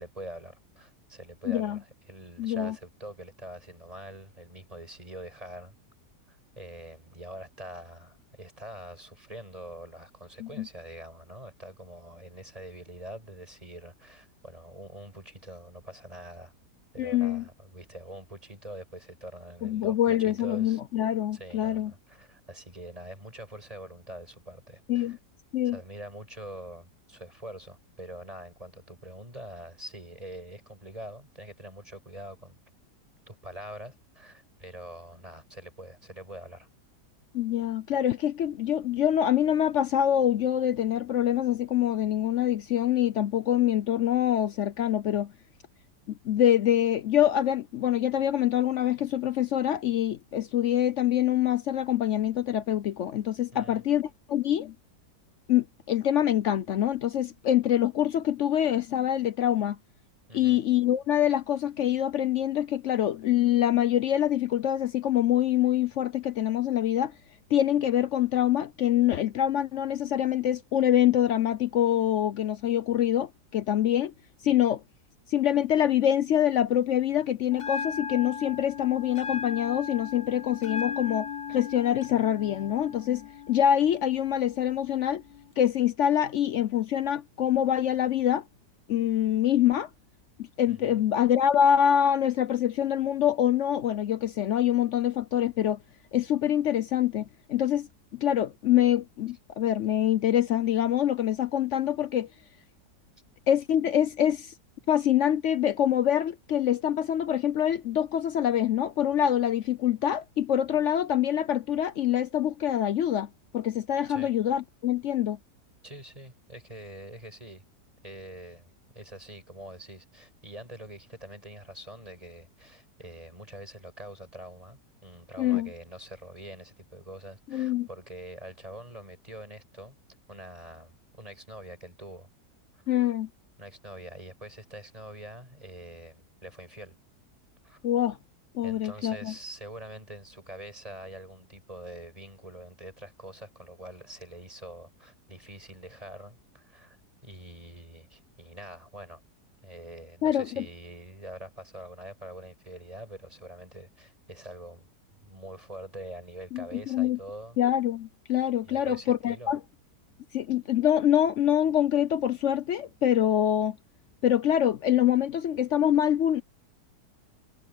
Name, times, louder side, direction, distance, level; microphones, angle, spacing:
voice 1, 0.0-5.7 6.3-16.5 16.9-20.8 21.3-25.2 25.6-32.6 33.3-36.7 53.5-53.8 60.3-60.6 90.7-91.0 114.1-114.3 115.8-117.7 118.0-129.9 130.3-132.3 132.7-133.1 133.6-137.0 137.6-137.8 138.6-147.0 147.2-149.2 149.6-154.9 155.2-157.6 158.6-159.5, right 1 dB, 20° right, 7.2 m, -44 dB
voice 2, 1.5-1.8 2.4-2.8 10.4-10.7 17.0-17.4 19.6-21.9 24.9-25.2 25.5-25.8 37.3-45.3 46.2-54.7 55.5-59.8 60.3-67.1 67.5-74.1 74.4-74.8 75.3-85.2 85.6-88.4 88.9-89.9 90.4-95.8 96.1-102.3 103.5-104.5 104.9-113.3 113.5-115.4 125.4-125.7 127.5-127.9 132.9-133.3 137.8-138.2 138.5-139.3 150.2-150.7 156.5-157.2 157.6-159.6 160.3-163.8 164.2-166.4, left 11 dB, 70° left, 0.7 m, -25 dB
Bell, 77.5-85.5, left 5 dB, 35° left, 1.3 m, -38 dB
omnidirectional pair, 1.8 m